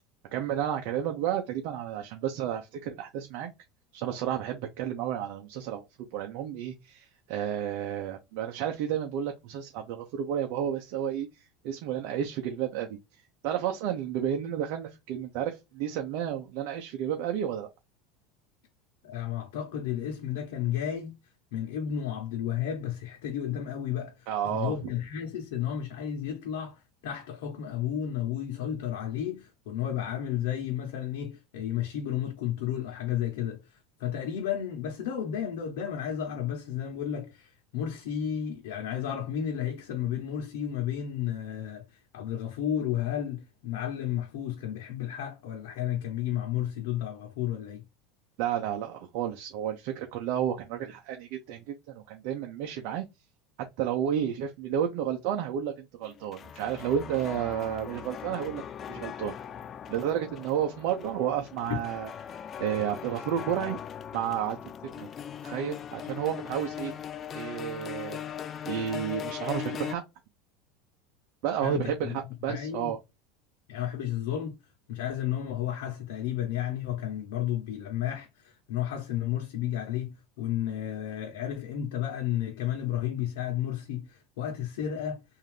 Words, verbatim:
اكمل انا اكلمك بقى تقريبا على عشان بس افتكر الاحداث معاك، عشان انا الصراحه بحب اتكلم قوي على المسلسل عبد الغفور البرعي. المهم ايه، آه انا مش عارف ليه دايما بقول لك مسلسل عبد الغفور البرعي، يبقى هو بس هو ايه اسمه لن اعيش في جلباب ابي. تعرف اصلا بما اننا دخلنا في الكلمه، انت عارف ليه سماه لن اعيش في جلباب ابي ولا لا؟ أنا أعتقد الاسم ده كان جاي من ابنه عبد الوهاب، بس الحتة دي قدام قوي بقى. إن هو اه. كان حاسس إن هو مش عايز يطلع تحت حكم أبوه، إن أبوه يسيطر عليه، وإن هو يبقى عامل زي مثلا إيه، يمشيه بريموت كنترول أو حاجة زي كده. فتقريبا بس ده قدام ده قدام أنا عايز أعرف، بس زي ما بقول لك مرسي، يعني عايز أعرف مين اللي هيكسب ما بين مرسي وما بين آه، عبد الغفور. وهل المعلم محفوظ كان بيحب الحق، ولا أحيانا كان بيجي مع مرسي ضد عبد الغفور، ولا إيه؟ لا لا لا خالص، هو الفكره كلها هو كان راجل حقاني جدا جدا، وكان دايما ماشي معاه. حتى لو ايه شايف لو ابنه غلطان هيقول لك انت غلطان، مش عارف لو انت مش غلطان هيقول لك انت مش غلطان. لدرجه ان هو في مره وقف مع آه، عبد الغفور البرعي مع عدة ابنه، تخيل، عشان هو مش عاوز ايه، إيه- إيه، مش عاوز يحب الحق بقى، هو حلو بيحب الحق بس كلام. اه. يعني ما بحبش الظلم، مش عايز ان هو هو حس تقريبا، يعني هو كان برضو بيلمح ان هو حس ان مرسي بيجي عليه، وان آه، عرف امتى بقى ان كمان ابراهيم بيساعد مرسي وقت السرقه.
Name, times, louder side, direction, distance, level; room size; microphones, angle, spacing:
voice 1, 0.3-3.5 3.9-13.0 13.4-17.7 24.3-24.7 48.4-53.1 53.8-58.6 58.9-59.3 59.9-62.1 62.6-63.8 64.1-64.7 65.0-65.1 65.4-66.9 67.3-68.2 68.6-70.0 71.4-73.0, right 9 dB, 60° right, 0.8 m, -31 dB
voice 2, 19.0-21.1 21.5-47.8 71.6-72.2 72.5-72.9 73.7-74.6 74.9-85.2, left 10 dB, 75° left, 1.0 m, -32 dB
sound 1, 56.0-69.9, left 9 dB, 30° left, 0.3 m, -40 dB
3.6 x 2.8 x 3.3 m
supercardioid pair, 145°, 0 cm